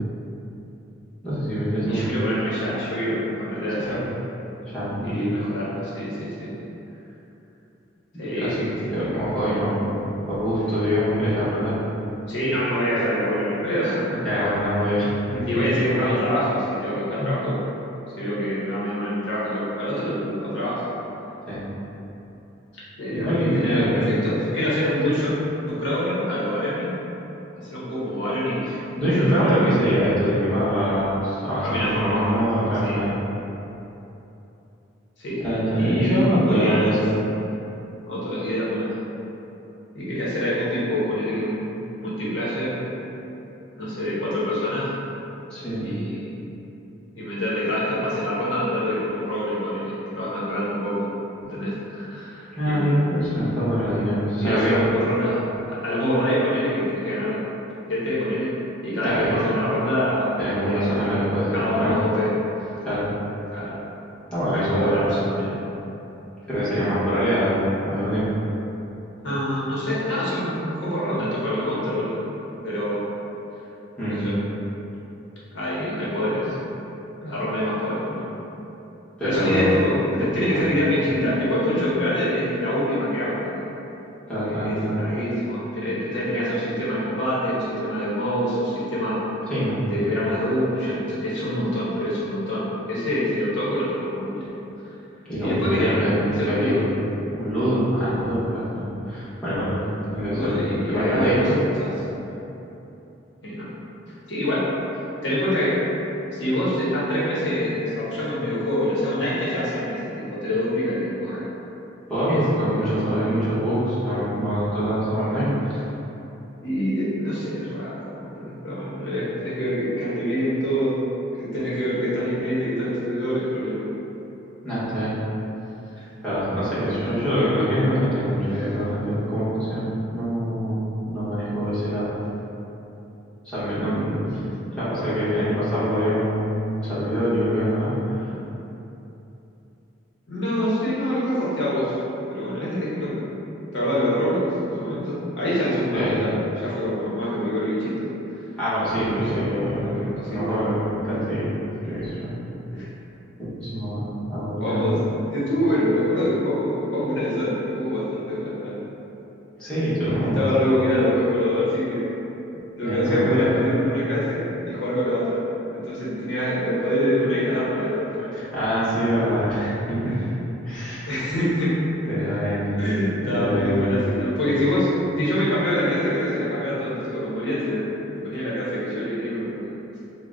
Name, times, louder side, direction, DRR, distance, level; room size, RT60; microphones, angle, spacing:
voice 1, 1.2-2.0 3.8-4.0 4.7-5.1 8.3-9.9 10.3-11.8 14.2-15.5 17.2-17.3 21.5-21.6 23.1-24.0 29.0-33.1 35.4-37.1 45.5-45.8 52.6-54.8 59.0-59.5 60.4-61.9 62.8-63.1 64.3-65.1 66.5-68.3 74.0-74.2 79.2-80.0 80.5-80.6 84.3-84.9 89.5-89.8 95.3-96.9 97.3-101.6 112.1-115.8 124.6-125.1 126.2-129.9 130.1-132.1 133.4-134.4 134.8-138.3 145.9-146.2 148.6-151.5 151.9-152.3 153.4-155.0 159.6-160.4 162.8-163.6 168.3-170.2 170.6-171.1 172.1-172.8 173.2-173.9, equal, 5° left, -14 dB, 1.1 m, -24 dB
voice 2, 1.9-4.0 5.0-6.6 8.2-8.5 8.9-9.0 12.3-14.3 15.5-17.6 18.2-20.8 23.0-25.3 25.7-26.9 27.5-29.8 31.6-32.5 32.8-33.1 35.2-35.4 35.8-36.2 36.5-36.8 38.1-38.9 39.9-42.9 43.8-44.9 45.8-46.4 47.1-51.1 51.4-52.9 53.3-53.5 54.4-55.5 55.8-57.4 57.9-58.5 58.8-60.3 60.7-62.3 62.6-62.8 63.5-63.8 64.5-65.6 69.2-72.2 72.6-73.1 74.1-74.4 75.5-76.5 77.2-78.3 79.2-83.7 84.4-89.2 89.8-94.5 95.4-95.9 96.3-96.8 99.8-99.9 100.1-101.5 101.8-101.9 102.3-102.4 103.4-103.7 104.3-105.8 106.3-111.5 112.3-113.4 116.6-121.1 121.4-123.9 126.0-126.1 126.8-127.1 138.3-138.4 140.3-142.0 142.3-143.2 143.7-148.1 149.0-150.6 152.7-152.9 154.6-155.0 155.3-158.8 160.2-162.1 162.8-165.4 165.7-168.5 170.0-170.2 171.1-171.8 172.8-177.8 178.1-179.7, equal, 70° left, -8 dB, 0.9 m, -25 dB
3.8 x 2.1 x 3.7 m, 2.9 s
head